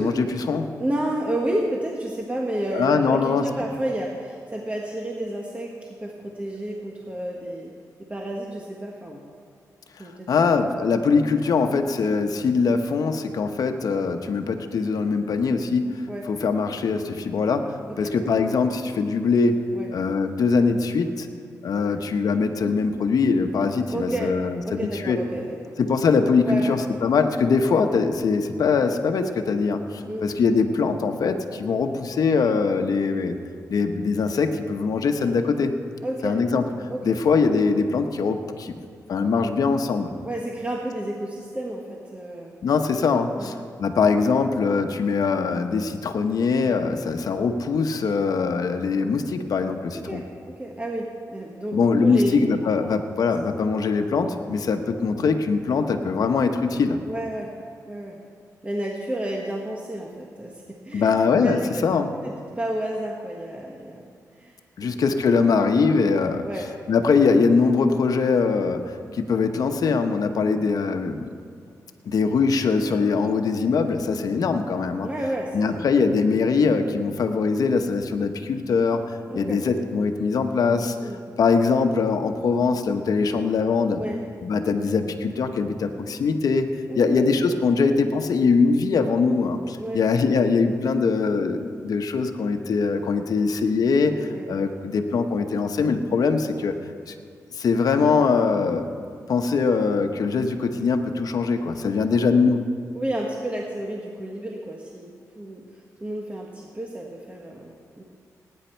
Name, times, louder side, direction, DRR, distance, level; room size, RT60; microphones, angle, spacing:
voice 1, 0.0-0.7 2.7-3.5 10.3-16.0 16.3-19.5 19.9-21.3 21.6-25.2 25.8-33.4 33.7-35.7 36.2-36.6 37.0-38.8 39.1-40.1 42.6-50.2 51.7-57.0 60.9-62.1 64.8-66.4 66.9-71.3 72.1-75.1 75.5-81.0 81.4-84.0 84.4-86.7 86.9-96.7 97.1-97.2 97.6-98.9 99.3-102.6, left 4 dB, 70° left, 6 dB, 1.0 m, -22 dB
voice 2, 0.8-7.7 8.1-9.2 10.0-10.6 16.1-16.2 17.9-18.1 19.7-19.9 21.7-22.1 23.9-24.4 24.6-25.7 26.4-26.8 30.0-30.3 36.0-36.3 36.9-37.2 40.2-42.5 43.4-43.5 49.9-52.5 52.8-53.0 57.0-57.5 57.8-58.2 58.6-61.9 62.2-64.1 64.4-64.5 64.8-65.0 66.4-66.8 75.0-76.0 79.3-79.6 81.0-81.2 84.0-84.2 86.9-87.2 89.8-90.0 94.3-94.5 102.9-105.6 106.0-108.0, right 1 dB, 20° right, -1 dB, 1.4 m, -31 dB
18.5 x 9.7 x 4.5 m, 2.2 s
cardioid pair, 80°, 7 cm